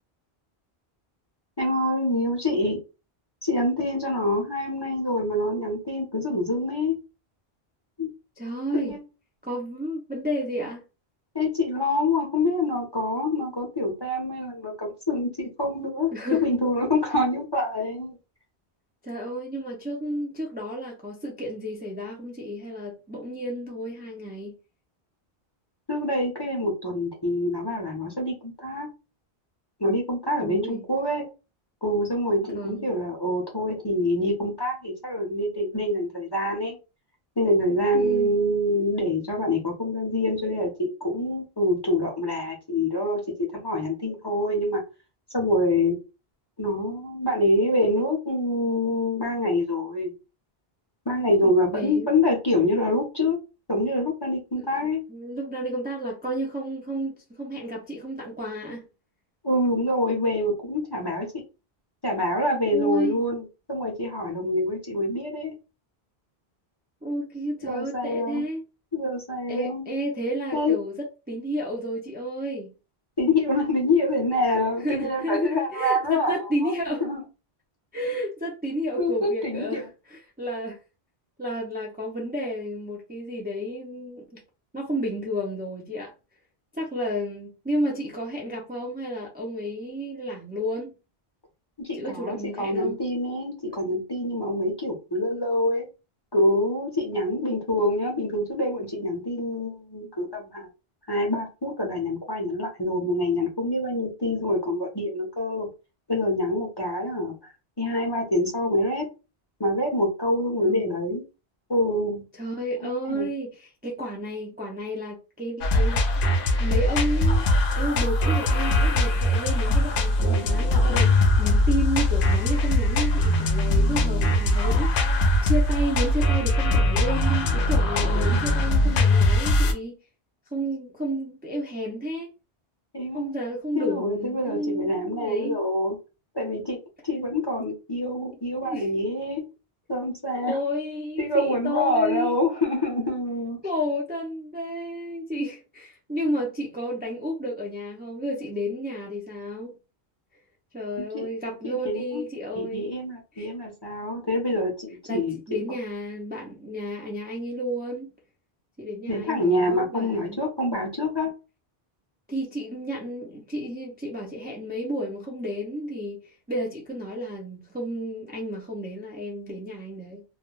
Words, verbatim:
Em ơi, nếu chị chị nhắn tin cho nó hai hôm nay rồi mà nó nhắn tin cứ dửng dưng ấy, Trời tự ơi, nhiên có vấn đề gì ạ? em chị lo mà không biết là nó có nó có tiểu tam hay là nó cắm sừng chị không nữa, chứ bình thường nó không có như vậy. Trời ơi, nhưng mà trước trước đó là có sự kiện gì xảy ra không chị? Hay là bỗng nhiên thôi hai ngày? Trước đây cái một tuần thì nó bảo là nó sẽ đi công tác, nó đi công tác ở bên Trung Ôi, Quốc ấy. Ồ, xong rồi chị cũng vâng. kiểu là ồ thôi thì đi công tác thì chắc là nên nên nên dành thời gian ấy, nên dành thời gian Ừ, để cho bạn ấy có không gian riêng, cho nên là chị cũng ừ, chủ động là chị đó chị chỉ thăm hỏi nhắn tin thôi. Nhưng mà xong rồi nó bạn ấy về nước ừ, ba ngày rồi, ba ngày rồi mà vẫn về vẫn là kiểu như là lúc trước, giống như là lúc đang đi công tác ấy. lúc đang đi công tác là coi như không không không hẹn gặp chị, không tặng quà ạ? Ừ đúng rồi, về mà cũng chả báo chị, chả báo là về rồi Ôi, luôn, xong rồi chị hỏi đồng nghiệp với chị mới biết đấy. ôi cái trời Giờ ơi tệ sao, thế. giờ Ê, sao ê thế là thế, kiểu rất tín hiệu rồi chị ơi. tín hiệu là tín hiệu thế nào, tự nhiên em nói chuyện hoang mang đó Rất hả? rất tín hiệu, rất tín hiệu của Rất việc tín ờ, hiệu. là là là có vấn đề, một cái gì đấy nó không bình thường rồi chị ạ. Chắc là, nhưng mà chị có hẹn gặp không hay là ông ấy lảng luôn? Chị Chị có chủ có chị động có hẹn nhắn không? tin ấy, chị có nhắn tin nhưng mà ông ấy kiểu cứ lơ lơ ấy, cứ chị nhắn bình thường nhá, bình thường trước đây bọn chị nhắn tin cứ tầm khoảng hai ba phút là nhắn qua nhắn lại rồi, một ngày nhắn không biết bao nhiêu tin rồi còn gọi điện nữa cơ. Bây giờ nhắn một cái là đi hai ba tiếng sau mới rep, mà rep một câu luôn mới để đấy. Ừ. Trời ơi, cái quả này quả này là cái cái mấy ông ông bố cứ Việt Nam cứ hay chạy lên mấy cái đoạn clip ngắn là ôi nhắn tin như kiểu nhắn như không nhắn ấy, chị trả lời cứ hờ hả hớ, chia tay muốn chia tay thì không trả luôn, cái kiểu là muốn chia tay nhưng không phải nói ấy chị. Không không em hèn thế, Thế, không giờ không thế đủ. rồi, thế bây giờ chị phải làm nào bây giờ? Đấy. Tại vì chị chị vẫn còn yêu yêu bạn ấy ấy. Làm sao? Ôi Chị không chị muốn bỏ tôi đâu. khổ thân thế chị. Nhưng mà chị có đánh úp được ở nhà không? Bây giờ chị đến nhà thì sao? Trời chị ơi, gặp chị luôn đến đi chị ý, ý ơi. em là ý em là sao? Thế bây giờ chị Là chị chỉ chị đến có nhà bạn, nhà à, nhà anh ấy luôn. Chị đến nhà đến anh thẳng nhà mà đó không và nói trước, không báo trước á? thì chị nhận chị chị bảo chị hẹn mấy buổi mà không đến thì bây giờ chị cứ nói là không, anh mà không đến là em đến nhà anh đấy.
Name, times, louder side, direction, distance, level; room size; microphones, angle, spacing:
voice 1, 1.6-2.8 3.4-7.0 8.0-8.1 8.7-9.0 11.3-18.2 25.9-28.9 29.8-31.2 31.8-36.8 37.4-44.8 45.3-46.0 46.6-50.1 51.1-53.4 53.7-55.0 59.4-61.4 62.0-65.5 67.6-68.4 68.9-69.9 70.5-70.7 73.2-76.7 77.0-77.2 79.0-79.8 91.8-95.9 96.3-100.7 101.1-105.7 106.1-107.4 107.8-109.1 109.6-111.2 111.7-112.2 113.1-113.3 132.9-133.3 133.7-136.0 136.3-136.8 137.0-139.4 139.9-140.6 141.2-143.6 151.0-151.3 151.6-152.2 152.6-155.4 159.1-161.3, left 1 dB, 30° left, 0.6 m, -26 dB
voice 2, 8.4-8.9 9.4-10.8 16.1-16.4 19.0-24.6 30.4-30.8 32.4-32.9 37.9-38.4 51.4-52.1 54.5-54.7 55.1-58.9 62.7-63.2 67.0-68.6 69.5-72.7 74.8-77.0 77.9-80.8 81.4-84.4 84.7-86.1 86.7-91.0 91.9-93.0 110.6-110.9 112.3-116.0 116.6-117.4 117.7-130.0 130.5-132.3 133.1-135.6 138.6-138.9 140.4-142.3 143.6-149.7 150.7-153.0 153.4-153.5 155.1-155.2 155.5-158.1 158.8-160.4 162.3-170.2, equal, 15° right, 0.4 m, -31 dB
sound 1, 115.6-129.7, left 1 dB, 65° left, 0.7 m, -21 dB
2.3 x 2.2 x 3.1 m
omnidirectional pair, 1.0 m